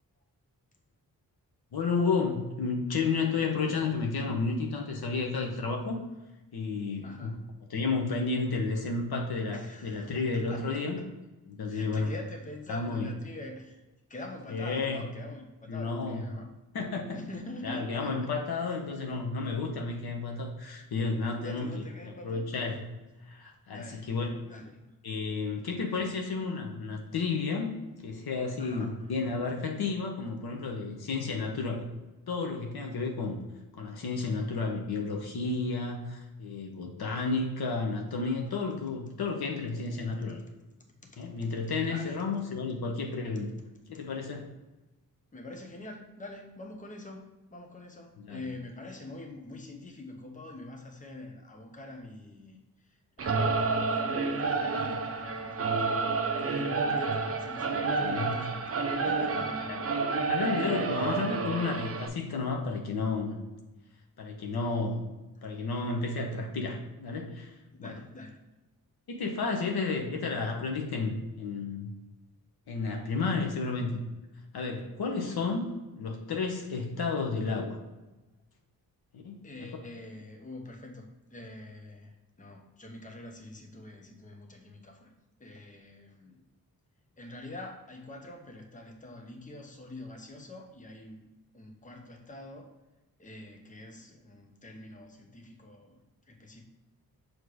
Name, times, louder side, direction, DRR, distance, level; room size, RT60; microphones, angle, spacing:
voice 1, 1.7-6.0 6.5-7.4 7.7-11.0 11.5-12.1 12.7-13.1 14.5-15.0 15.7-16.2 16.7-17.2 17.6-21.8 22.2-22.8 23.3-24.4 25.0-27.7 28.0-31.9 32.3-33.4 33.8-40.4 41.2-43.5 43.9-44.5 48.2-48.4 58.0-58.5 59.7-59.8 60.3-63.4 64.2-65.0 65.4-67.5 67.8-67.9 69.1-71.9 72.7-74.0 74.5-75.7 76.0-77.8 79.1-79.7, left 4 dB, 85° left, 2 dB, 1.1 m, -32 dB
voice 2, 7.0-7.4 9.5-11.0 11.7-13.8 14.1-16.5 17.1-18.2 18.6-18.8 21.4-22.5 23.7-24.1 24.5-24.9 28.6-29.1 40.0-40.1 40.9-41.3 41.8-42.2 43.9-44.1 45.3-52.6 52.8-56.0 56.4-59.7 60.9-61.1 65.4-65.6 67.8-68.4 79.4-85.1 85.4-86.4 87.2-91.3 91.5-92.7 93.2-96.6, left 2 dB, 20° left, 3 dB, 0.9 m, -45 dB
Singing / Musical instrument, 53.2-62.1, right 4 dB, 40° right, 0.6 m, -29 dB
6.5 x 3.2 x 4.7 m, 1.1 s
wide cardioid pair, 105°, 37 cm